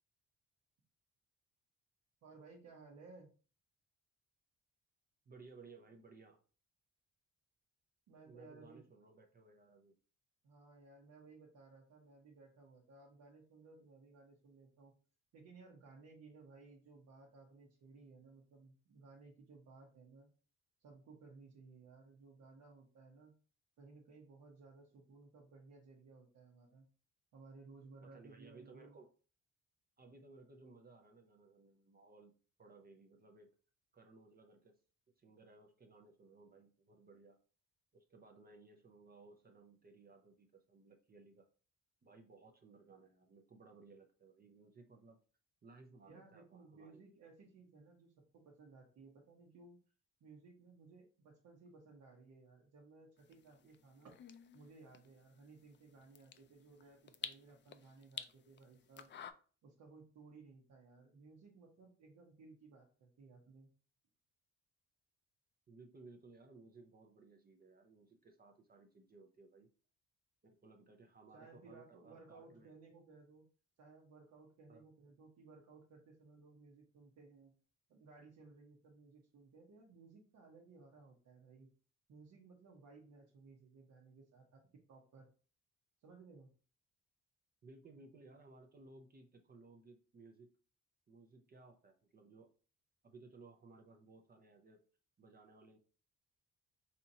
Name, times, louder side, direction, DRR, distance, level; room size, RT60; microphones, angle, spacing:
voice 1, 2.2-3.3 8.1-8.9 10.4-14.9 15.3-20.3 20.8-23.3 23.8-26.9 27.3-29.0 46.0-49.8 50.2-54.1 54.5-59.1 59.6-63.7 71.3-73.4 73.8-77.5 77.9-81.7 82.1-84.6 84.9-85.3 86.0-86.5, right 3 dB, 70° right, -2 dB, 1.0 m, -59 dB
voice 2, 5.3-6.4 8.2-10.0 28.0-29.1 30.0-32.3 32.6-33.5 33.9-34.8 35.2-37.4 37.9-41.5 42.0-45.2 45.6-47.0 53.6-53.7 65.7-69.7 70.4-72.7 74.7-74.8 87.6-90.5 91.1-92.5 93.0-94.8 95.2-95.8, right 3 dB, 30° right, 3 dB, 0.5 m, -60 dB
sound 1, 53.2-59.3, left 8 dB, 40° left, 0.4 m, -53 dB
4.2 x 2.8 x 2.7 m, 0.38 s
cardioid pair, 90°, 30 cm